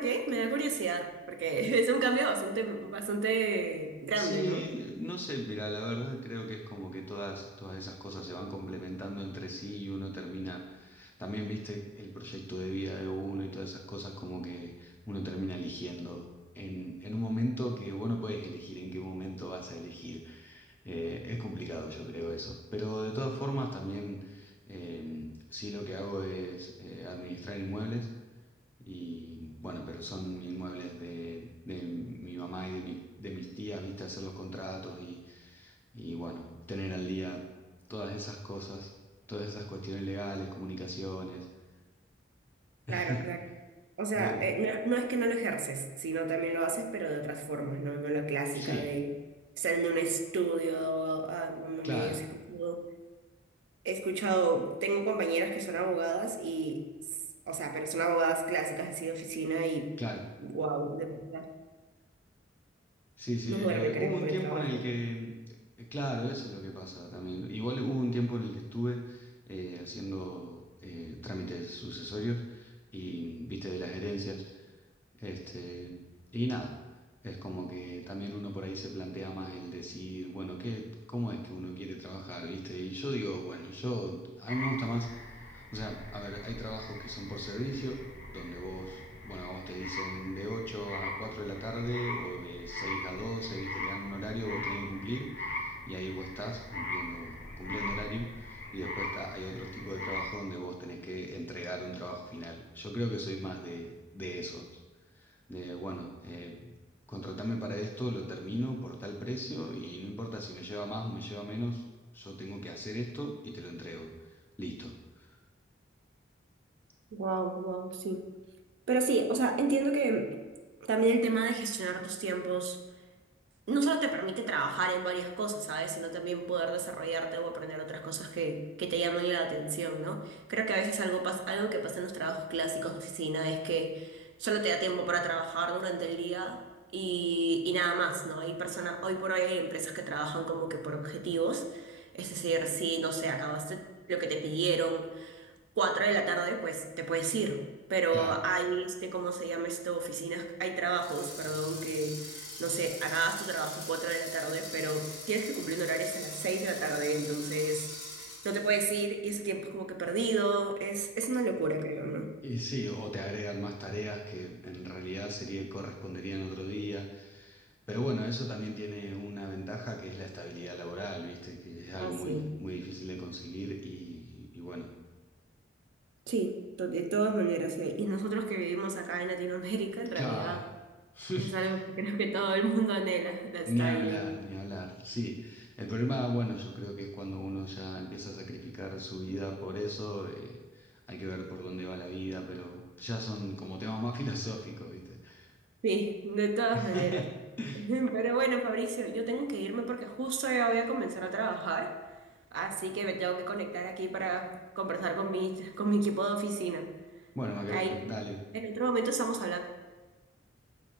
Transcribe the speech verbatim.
qué? Me da curiosidad, porque es un cambio bastante, bastante grande, ¿no? Sí, no sé, mira, la verdad creo que es como que todas, todas esas cosas se van complementando entre sí y uno termina, también viste el proyecto de vida de uno y todas esas cosas como que uno termina eligiendo en, en un momento que vos no podés elegir en qué momento vas a elegir. Eh, es complicado yo creo eso, pero de todas formas también eh, sí lo que hago es eh, administrar inmuebles y bueno, pero son inmuebles de, de mi mamá y de, mi, de mis tías, viste, hacer los contratos y, y bueno, tener al día todas esas cosas, todas esas cuestiones legales, comunicaciones. Claro, claro. O sea, Eh, eh, no, no es que no lo ejerces, sino también lo haces, pero de otras formas, ¿no? No la clásica sí, de ser en un estudio, ah, no me he claro. escuchado, he escuchado, tengo compañeras que son abogadas y, s- o sea, pero son abogadas clásicas así de oficina y, Claro, wow, de verdad, sí, sí, no duerme, eh, creo, hubo un por el tiempo en el trabajo. que, claro, eso es lo que pasa también. Igual hubo un tiempo en el que estuve eh, haciendo eh, trámites sucesorios y, viste, de las herencias. Este, y nada, es como que también uno por ahí se plantea más el decir, bueno, ¿qué, cómo es que uno quiere trabajar, viste? Y yo digo, bueno, yo, a mí me gusta más, o sea, a ver, hay trabajos que son por servicio, donde vos, bueno, a vos te dicen de ocho a cuatro de la tarde o de seis a doce, viste, te dan un horario, vos tenés que cumplir y ahí vos estás cumpliendo, cumpliendo horario. Y después está, hay otro tipo de trabajo donde vos tenés que entregar un trabajo final. Yo creo que soy más de, de esos. De, bueno, eh, contratarme para esto, lo termino por tal precio y no importa si me lleva más o me lleva menos, yo tengo que hacer esto y te lo entrego. Listo. Wow, wow, sí. Pero sí, o sea, entiendo que también el tema de gestionar tus tiempos no solo te permite trabajar en varias cosas, ¿sabes? Sino también poder desarrollarte o aprender otras cosas que, que te llaman la atención, ¿no? Creo que a veces algo, pas- algo que pasa en los trabajos clásicos de oficina es que solo te da tiempo para trabajar durante el día y, y nada más, ¿no? Hay personas, hoy por hoy hay empresas que trabajan como que por objetivos, es decir, si, no sé, acabaste lo que te pidieron cuatro de la tarde, pues te puedes ir. Pero Claro, hay, este, ¿cómo se llama esto? Oficinas, hay trabajos, perdón, que, no sé, acabas tu trabajo cuatro de la tarde, pero tienes que cumplir un horario hasta las seis de la tarde, entonces no te puedes ir y ese tiempo es como que perdido. Es, es una locura, creo, ¿no? y sí, o te agregan más tareas que en realidad sería, corresponderían otro día. Pero bueno, eso también tiene una ventaja que es la estabilidad laboral, ¿viste? Que es algo muy, muy Así. difícil de conseguir y, y bueno, Sí, to- de todas maneras, sí. Y nosotros que vivimos acá en Latinoamérica, en claro. realidad es algo que creo que todo el mundo anhela, la Ni estabilidad. hablar, ni hablar. Sí, el problema, bueno, yo creo que es cuando uno ya empieza a sacrificar su vida por eso, eh, hay que ver por dónde va la vida, pero ya son como temas más filosóficos, ¿viste? Sí, de todas maneras. Pero bueno, Fabricio, yo tengo que irme porque justo ya voy a comenzar a trabajar, así que me tengo que conectar aquí para conversar con mi, con mi equipo de oficina. Bueno, Macarena, Ahí, dale. en otro momento estamos hablando.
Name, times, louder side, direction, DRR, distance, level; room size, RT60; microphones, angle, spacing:
voice 1, 0.0-4.6 42.9-43.4 44.0-49.1 49.6-52.2 52.5-52.8 53.8-56.8 57.5-59.9 60.4-61.5 63.5-64.8 117.1-118.2 118.9-120.4 120.8-122.8 123.7-136.6 136.9-145.5 145.8-147.6 147.9-157.9 158.2-162.3 172.0-172.5 176.3-180.6 181.4-184.2 195.8-197.2 197.8-201.9 202.5-206.9 207.7-208.1 208.5-209.6, right 4 dB, 75° right, 6 dB, 0.3 m, -31 dB
voice 2, 4.2-16.3 16.5-28.1 28.9-37.4 37.9-38.9 39.3-41.5 42.9-43.2 44.1-44.4 48.5-48.9 51.8-52.2 60.0-60.2 63.2-74.7 75.2-76.0 76.3-76.7 77.2-88.0 88.3-104.8 105.2-106.8 107.1-111.8 112.1-115.4 148.1-148.3 162.4-174.9 180.1-180.6 181.1-181.8 183.7-195.5 196.7-197.3 197.6-197.9 207.4-208.4, equal, 10° left, 1 dB, 0.3 m, -38 dB
sound 1, 84.5-100.4, left 2 dB, 65° left, 0.5 m, -41 dB
sound 2, 150.9-158.8, left 1 dB, 90° left, 1.3 m, -43 dB
4.8 x 2.6 x 2.9 m, 1.2 s
head